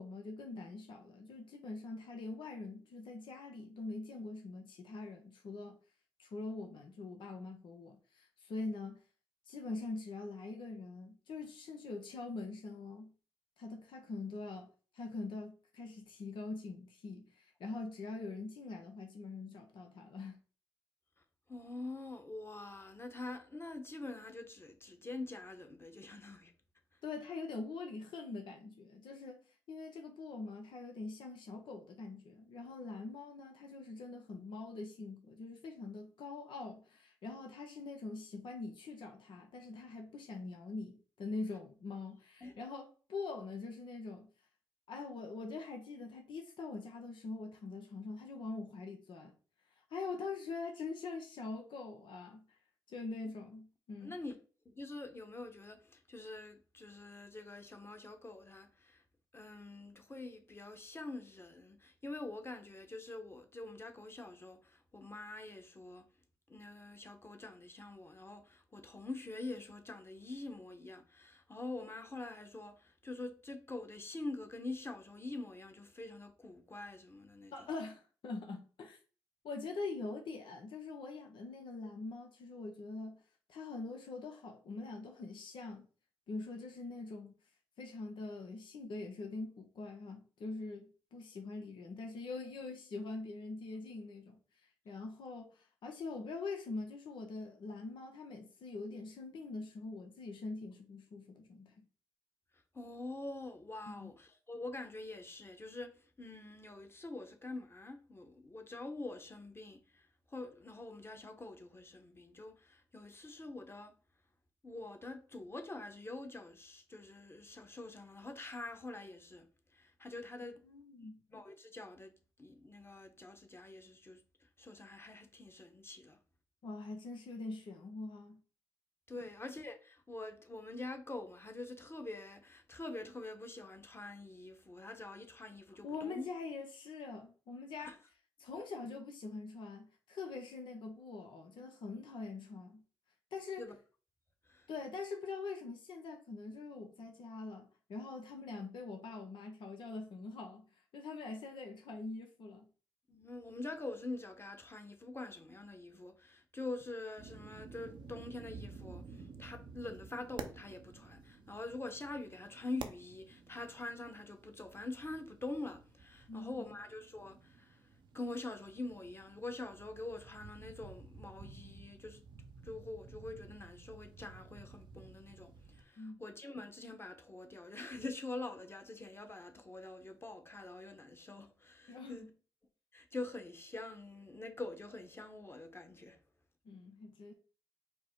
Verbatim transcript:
宝宝就更胆小了，就基本上他连外人就是在家里都没见过什么其他人，除了除了我们，就我爸我妈和我，所以呢，基本上只要来一个人，就是甚至有敲门声哦，他的他可能都要他可能都要开始提高警惕，然后只要有人进来的话，基本上就找不到他了。哦，哇，那他那基本上他就只只见家人呗，就相当于。对，它有点窝里横的感觉，就是因为这个布偶嘛，它有点像小狗的感觉。然后蓝猫呢，它就是真的很猫的性格，就是非常的高傲。然后它是那种喜欢你去找它，但是它还不想咬你的那种猫。然后布偶呢，就是那种，哎，我我就还记得它第一次到我家的时候，我躺在床上，它就往我怀里钻。哎呀，我当时觉得它真像小狗啊，就那种，嗯。那你就是有没有觉得，就是就是这个小猫小狗它，嗯，会比较像人？因为我感觉就是我就我们家狗小时候，我妈也说那个小狗长得像我，然后我同学也说长得一模一样，然后我妈后来还说，就说这狗的性格跟你小时候一模一样，就非常的古怪什么的那种。我觉得有点，就是我养的那个蓝猫，其实我觉得它很多时候都好，我们俩都很像。比如说，就是那种非常的性格也是有点古怪哈，就是不喜欢理人，但是又又喜欢别人接近那种。然后，而且我不知道为什么，就是我的蓝猫，它每次有点生病的时候，我自己身体也是不舒服的状态。哦，哇哦，嗯我我感觉也是，就是嗯，有一次我是干嘛？我我只要我生病，或然后我们家小狗就会生病。就有一次是我的我的左脚还是右脚是就是受受伤了，然后它后来也是，它就它的嗯某一只脚的一那个脚趾甲也是就受伤，还还还挺神奇的。哇，还真是有点玄乎哈。对，而且我我们家狗嘛，它就是特别特别特别不喜欢穿衣服，它只要一穿衣服就不我们动。家也是，我们家从小就不喜欢穿，特别是那个布偶，真的很讨厌穿。但是，对吧？对，但是不知道为什么现在可能就是我不在家了，然后他们俩被我爸我妈调教的很好，就他们俩现在也穿衣服了。嗯，我们家狗是你只要给它穿衣服，不管什么样的衣服，就是什么就是冬天的衣服，它冷得发抖，它也不穿。然后如果下雨给它穿雨衣，它穿上它就不走，反正穿上就不动了。然后我嗯，妈就说，跟我小时候一模一样。如果小时候给我穿了那种毛衣，就是就会我就会觉得难受，会扎，会很崩的那种。嗯我进门之前把它脱掉，就去我姥姥家之前要把它脱掉，我觉得不好看，然后又难受。然后就很像那狗就很像我的感觉。嗯，还真。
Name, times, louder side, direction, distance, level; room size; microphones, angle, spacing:
voice 1, 0.0-5.8 6.2-9.0 9.5-13.1 13.6-14.7 14.9-20.4 27.0-44.3 44.9-49.3 49.8-52.6 52.9-54.2 77.5-79.0 79.4-83.2 83.5-85.9 86.3-87.3 87.8-101.9 103.9-104.1 120.6-121.2 126.6-128.4 135.8-137.9 138.4-142.8 143.3-143.7 144.7-152.7 166.3-166.7 176.0-176.2 181.9-182.3 186.6-187.3, left 3 dB, 75° left, 0.8 m, -44 dB
voice 2, 21.5-26.5 42.4-42.6 54.0-54.3 54.6-59.0 59.3-66.0 66.5-77.7 102.7-113.9 114.6-119.5 119.7-120.6 121.3-122.1 122.4-126.2 129.1-136.3 137.8-137.9 143.6-143.7 144.4-144.7 153.1-167.9 168.1-172.2 172.6-182.2 182.9-186.2, left 2 dB, 30° left, 1.1 m, -45 dB
sound 1, 157.2-175.8, right 5 dB, 70° right, 0.7 m, -53 dB
5.2 x 2.1 x 4.5 m
supercardioid pair, 50°, 8 cm